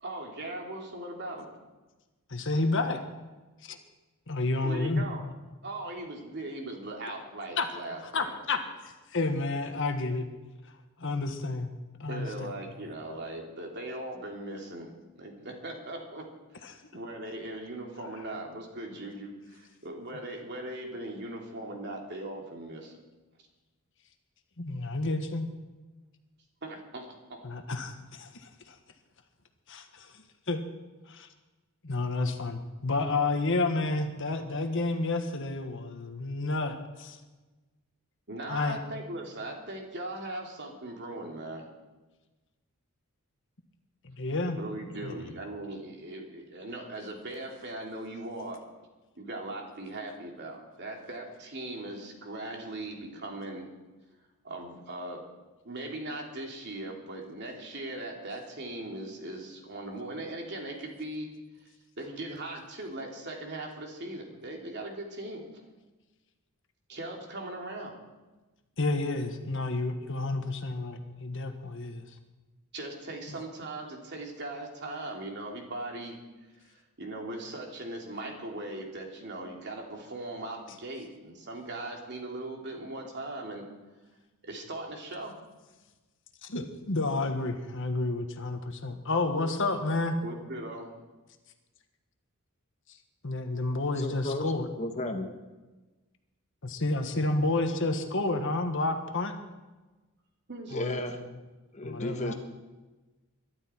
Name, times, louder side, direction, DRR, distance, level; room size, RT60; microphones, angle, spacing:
voice 1, 0.0-1.5 4.6-5.2 5.6-8.4 12.1-16.3 16.5-23.0 26.6-27.5 38.3-41.7 44.6-48.6 49.2-53.7 54.4-55.2 55.6-61.3 62.0-65.4 66.9-67.9 72.7-76.2 76.7-83.7 84.4-85.3 90.2-90.9 100.5-100.8, right 1 dB, 50° right, 1 dB, 3.0 m, -39 dB
voice 2, 2.3-3.0 3.7-3.8 4.3-5.0 7.6-7.7 8.1-8.6 9.1-10.3 11.0-11.7 12.0-12.5 16.6-16.7 24.6-25.5 27.4-28.3 28.7-28.8 29.7-30.1 30.5-30.6 31.1-31.3 31.8-37.2 38.5-38.8 44.0-44.6 45.0-45.2 68.8-72.0 73.3-73.4 86.4-90.2 93.2-94.7 96.6-99.3 100.7-101.0 101.8-102.3, left 2 dB, 60° left, 6 dB, 1.5 m, -30 dB
voice 3, 93.9-94.5 94.8-95.3 100.7-101.2 101.7-102.3, left 1 dB, 30° left, 5 dB, 1.3 m, -33 dB
22.5 x 12.0 x 4.5 m, 1.2 s
head